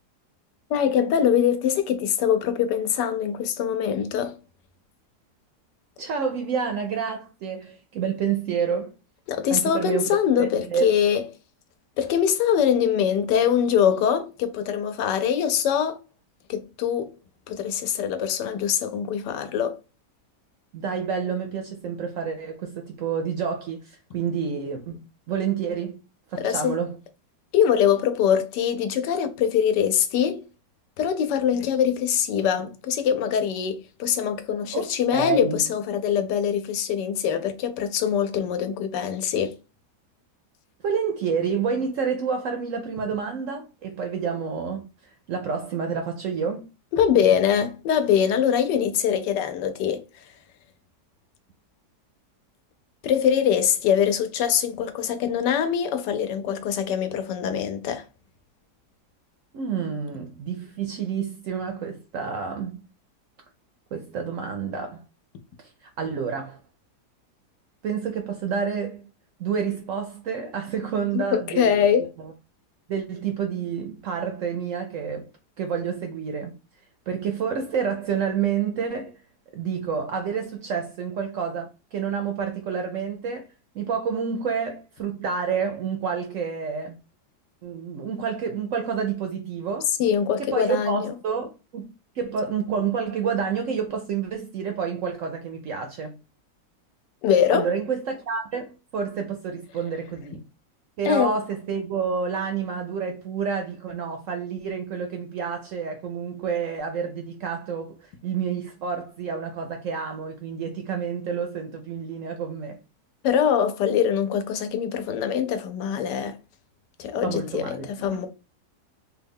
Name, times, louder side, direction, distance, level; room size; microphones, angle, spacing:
voice 1, 0.7-4.4 9.3-11.2 12.0-16.0 16.5-17.2 17.5-19.8 26.4-26.7 27.5-30.4 31.0-39.6 46.9-50.2 53.0-58.1 71.1-72.1 90.0-91.1 97.2-97.7 101.0-101.3 113.2-116.4 117.0-118.3, left 8 dB, 85° left, 1.2 m, -23 dB
voice 2, 6.0-8.9 9.5-10.9 20.7-26.0 26.3-27.0 34.7-35.7 40.8-46.6 59.5-62.8 63.9-65.0 65.6-66.6 67.8-69.1 69.4-71.9 72.2-72.3 72.9-75.3 75.6-76.6 77.1-79.2 79.5-83.5 83.7-87.0 87.6-89.9 90.4-91.9 92.1-96.2 97.5-100.5 101.0-112.8 117.2-118.2, right 6 dB, 70° right, 0.7 m, -29 dB
3.3 x 2.2 x 3.5 m
omnidirectional pair, 1.8 m